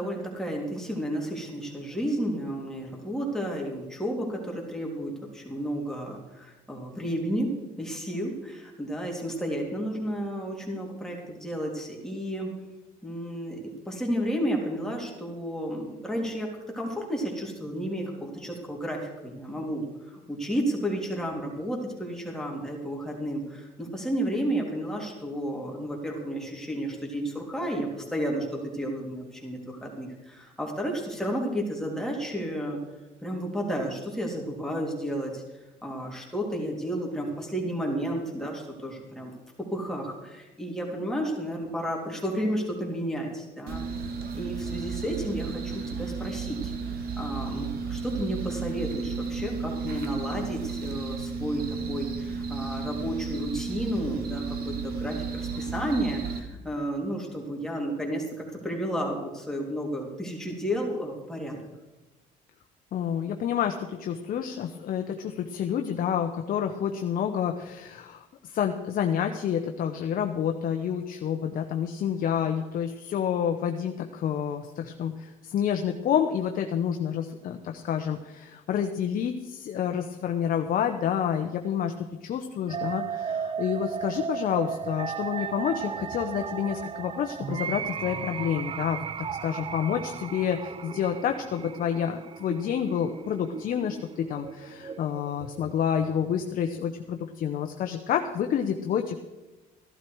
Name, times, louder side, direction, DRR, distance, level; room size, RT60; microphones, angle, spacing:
voice 1, 0.0-12.5 13.0-13.6 13.8-32.8 33.2-35.4 35.8-39.3 39.6-43.8 44.3-46.7 47.2-61.6, equal, 5° left, -2 dB, 3.3 m, -32 dB
sound 1, 43.7-56.4, right 5 dB, 65° right, 2.0 m, -33 dB
voice 2, 62.9-81.9 82.2-89.0 89.4-99.2, left 8 dB, 55° left, 5 dB, 1.0 m, -29 dB
sound 2, 82.7-96.7, right 7 dB, 30° right, 0.4 m, -36 dB
15.0 x 12.0 x 4.7 m, 1.1 s
cardioid pair, 110°, 17 cm